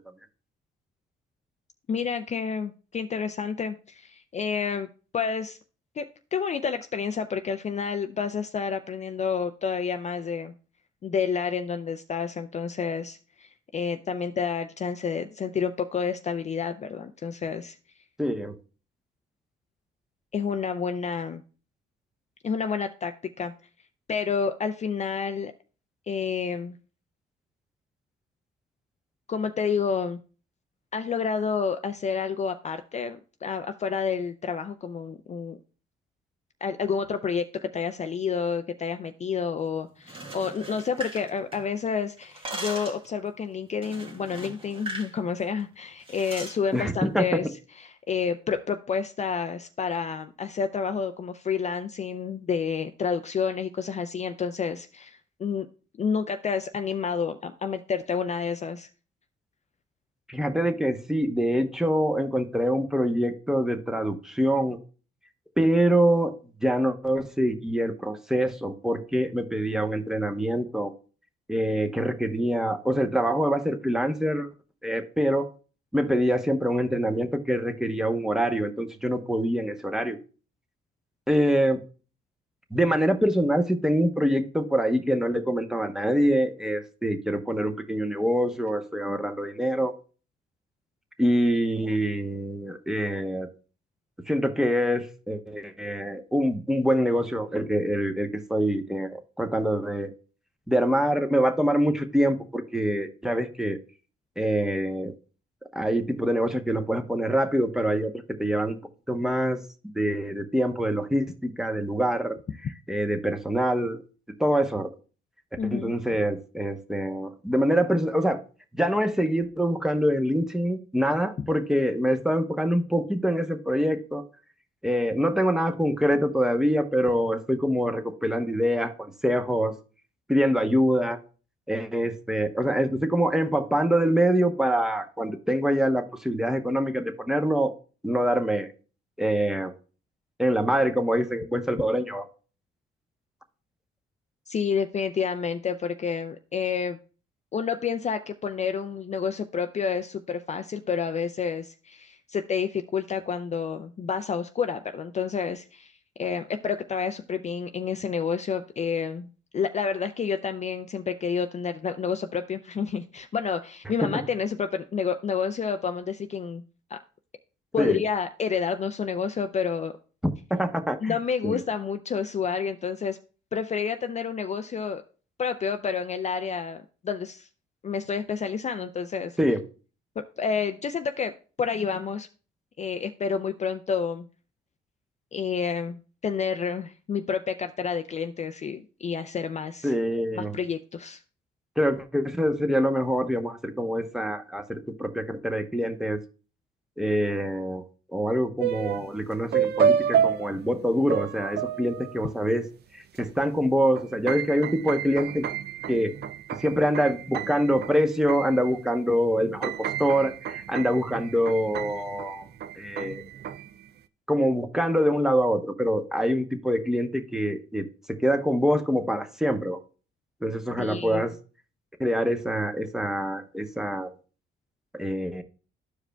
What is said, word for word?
también. Mira, qué, qué interesante. Eh, pues qué, qué bonita la experiencia porque al final vas a estar aprendiendo todavía más de, del área en donde estás. Entonces, eh, también te da el chance de sentir un poco de estabilidad, ¿verdad? Entonces, Sí, es una buena, es una buena táctica. Pero al final, eh, como te digo, ¿has logrado hacer algo aparte, a- afuera del trabajo, como un, un- al- algún otro proyecto que te haya salido, que te hayas metido, o, o no sé, porque a, a veces yo observo que en LinkedIn, bueno, LinkedIn, como sea, eh, suben bastantes eh, pro- propuestas para hacer trabajo como freelancing de traducciones y cosas así, entonces, mm, ¿nunca te has animado a, a meterte a una de esas? fíjate de que sí, de hecho encontré un proyecto de traducción, pero ya no seguí el proceso porque me pedía un entrenamiento eh, que requería, o sea, el trabajo iba a ser freelancer, eh, pero me pedía siempre un entrenamiento que requería un horario, entonces yo no podía en ese horario. Eh, de manera personal, si tengo un proyecto por ahí que no le he comentado a nadie, este, quiero poner un pequeño negocio, estoy ahorrando dinero y eh, siento que es eh, un, un buen negocio el que, el, el que estoy eh, tratando de, de armar. Me va a tomar mucho tiempo porque ya ves que eh, hay tipos de negocios que los puedes poner rápido, pero hay otros que te llevan un poquito más de, de tiempo, de logística, de lugar, eh, de personal, de todo eso. Ujú. Entonces, este, de manera personal, o sea, ya no he seguido buscando en LinkedIn nada porque me he estado enfocando un poquito en ese proyecto. Eh, no tengo nada concreto todavía, pero estoy como recopilando ideas, consejos, pidiendo ayuda. Este, o sea, estoy como empapando del medio para cuando tengo ya las posibilidades económicas de ponerlo, no darme eh, en la madre, como dicen en buen salvadoreño. Sí, definitivamente, porque eh, uno piensa que poner un negocio propio es súper fácil, pero a veces se te dificulta cuando vas a oscura, ¿verdad? Entonces, eh, espero que te vaya súper bien en ese negocio. Eh, la, la verdad es que yo también siempre he querido tener ne- negocio propio. Bueno, mi mamá tiene su propio nego- negocio, podemos decir que ah, Sí, podría heredarnos su negocio, pero no me sí, gusta mucho su área, entonces preferiría tener un negocio propio, pero en el área donde s- me estoy especializando. Entonces, sí. por- eh, yo siento que por ahí vamos. Eh, espero muy pronto eh, tener mi propia cartera de clientes y, y hacer Sí, más, más proyectos. creo que eso sería lo mejor, digamos, hacer como esa, hacer tu propia cartera de clientes, eh, o algo como le conocen en política como el voto duro, o sea, esos clientes que vos sabés que están con vos, o sea, ya ves que hay un tipo de cliente que siempre anda buscando precio, anda buscando el mejor postor, anda buscando eh, como buscando de un lado a otro, pero hay un tipo de cliente que, que se queda con vos como para siempre, ¿no? Entonces, ojalá Y puedas crear esa, esa, esa, eh,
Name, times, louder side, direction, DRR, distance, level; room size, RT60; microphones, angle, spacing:
voice 1, 1.9-4.9 5.1-5.6 6.0-10.5 11.0-17.8 20.3-21.4 22.4-23.5 24.1-25.5 26.1-26.8 29.3-30.2 30.9-35.6 36.6-47.5 47.8-55.7 56.0-58.9 115.6-115.9 144.5-147.0 147.5-166.6 166.9-167.0 167.7-169.9 171.0-173.2 173.5-175.0 175.4-177.5 177.8-179.4 180.2-181.3 181.6-182.3 182.8-184.3 185.3-189.9 190.4-191.2 220.8-221.2, left 6 dB, 35° left, 8 dB, 0.4 m, -29 dB
voice 2, 18.2-18.5 46.7-47.4 60.3-64.8 65.6-66.4 66.6-70.9 71.5-74.5 74.8-75.5 75.9-80.2 81.3-81.8 82.7-89.9 91.2-93.5 94.3-100.1 100.7-103.8 104.4-105.1 105.7-108.1 108.4-108.8 109.1-109.6 109.9-112.4 112.9-114.0 114.4-114.9 115.7-118.4 118.7-124.2 124.8-129.7 130.3-131.2 131.7-137.7 138.0-138.7 139.2-139.7 140.4-142.2 167.8-168.0 170.5-171.2 171.4-171.6 179.4-179.6 189.8-190.5 191.8-196.2 197.0-197.8 198.1-202.7 202.9-205.5 205.9-206.1 206.6-212.5 212.8-213.3 214.3-219.8 220.4-221.3 222.0-224.1 224.9-225.4, equal, 5° right, 6 dB, 0.8 m, -25 dB
Dog food, 40.0-41.9 42.2-43.1 43.8-45.1 45.4-45.6 46.1-46.6, right 2 dB, 25° right, 1.5 m, -38 dB
sound 1, 198.6-199.2 199.5-202.4 203.2-203.3 203.6-209.0 209.3-213.8, right 8 dB, 55° right, 0.5 m, -29 dB
13.0 x 4.9 x 2.2 m, 0.36 s
cardioid pair, 90°, 20 cm